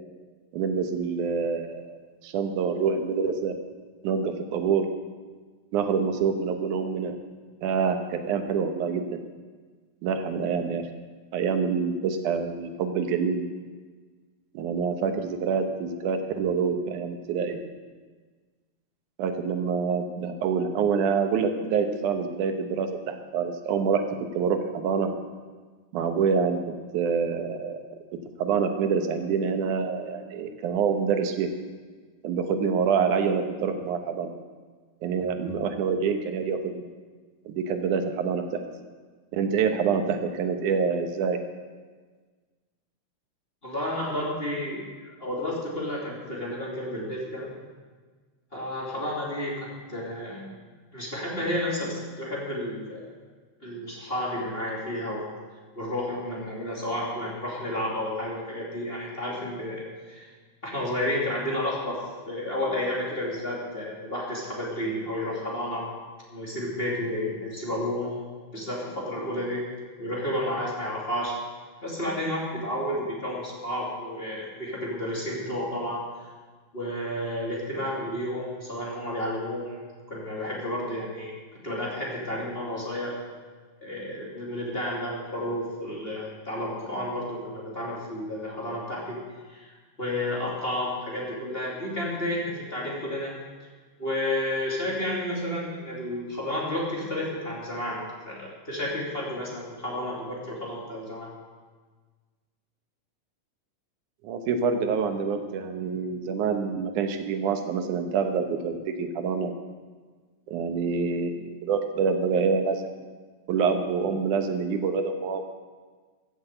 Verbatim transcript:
ونلبس الشنطة ونروح المدرسة، نوقف في الطابور، ناخد المصروف من أبونا وأمنا. آه كانت أيام حلوة والله جدا. نرحم الأيام يا أخي، أيام الفسحة والحب القديم. أنا فاكر ذكريات ذكريات حلوة أوي في أيام ابتدائي. فاكر لما أول أول أقول لك بداية خالص، بداية الدراسة بتاعتي خالص، أول ما رحت كنت بروح حضانة مع أبويا. يعني كنت كنت في حضانة في مدرسة عندنا هنا، يعني كان هو مدرس فيها، كان بياخدني وراه على العيلة، كنت أروح معاه الحضانة. يعني وإحنا راجعين كان يجي ياخدني. دي كانت بداية الحضانة بتاعتي. أنت إيه الحضانة بتاعتك كانت إيه إزاي؟ والله أنا حضانتي أو دراستي كلها كانت غالبا جنب البيت كده. فالحضانة دي كنت آه، مش بحبها هي نفسها، بس كنت بحب ال- صحابي اللي معايا فيها و- والروح اللي كنا بنعملها، سواء كنا نروح نلعب أو حاجة من الحاجات دي. يعني أنت عارف إن إحنا صغيرين كان عندنا رغبة في أول أيامنا كده بالذات، آه، إن الواحد يصحى بدري أو يروح حضانة، إنه يسيب البيت ويسيب أبوه وأمه بالذات في الفترة الأولى دي، ويروح يقعد مع ناس ما يعرفهاش. بس بعدين الواحد بيتعود وبيكون صحاب وبيحب المدرسين بتوعه طبعا، والاهتمام اللي بيهم سواء إن هم بيعلموهم. كنا بحب برضه، يعني كنت بدأت أحب التعليم من وأنا صغير، إيه، من الابتداء بقى من الحروف وتعلم القرآن. برضه كنا بنتعلم في الحضانة بتاعتي، وأرقام والحاجات دي كلها. دي كانت بدايتنا في التعليم كلنا. وشايف يعني مثلا إن الحضانات دلوقتي اختلفت عن زمان. فأنت شايف إيه الفرق مثلا بين الحضانة دلوقتي والحضانة بتاعت زمان؟ هو في فرق طبعا دلوقتي. يعني زمان ما كانش فيه مواصلة مثلا تاخدك وتوديك الحضانة. يعني دلوقتي بدأت بقى إيه، لازم كل أب وأم لازم يجيبوا أولادهم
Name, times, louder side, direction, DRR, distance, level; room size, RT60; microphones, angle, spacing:
voice 1, 0.5-2.0 2.2-3.5 4.0-4.9 5.7-7.1 7.6-9.2 10.0-10.8 11.3-13.5 14.5-17.7 19.2-24.0 24.3-25.1 25.9-26.6 26.9-27.8 28.4-31.5 32.2-34.3 35.0-36.9 37.5-38.6 39.3-41.4 104.2-109.5 110.5-113.0 113.5-115.4, right 6 dB, 90° right, 6 dB, 2.5 m, -26 dB
voice 2, 43.6-47.5 48.5-50.4 50.9-53.0 53.6-55.2 55.7-60.3 60.6-62.0 62.2-65.9 66.3-68.2 68.5-69.6 70.0-71.3 71.8-76.0 76.7-81.3 81.6-83.1 83.8-89.2 89.5-89.7 90.0-93.3 94.0-98.0 98.3-101.3, left 1 dB, 20° left, -5 dB, 2.8 m, -31 dB
14.5 x 8.1 x 7.9 m, 1.4 s
omnidirectional pair, 3.4 m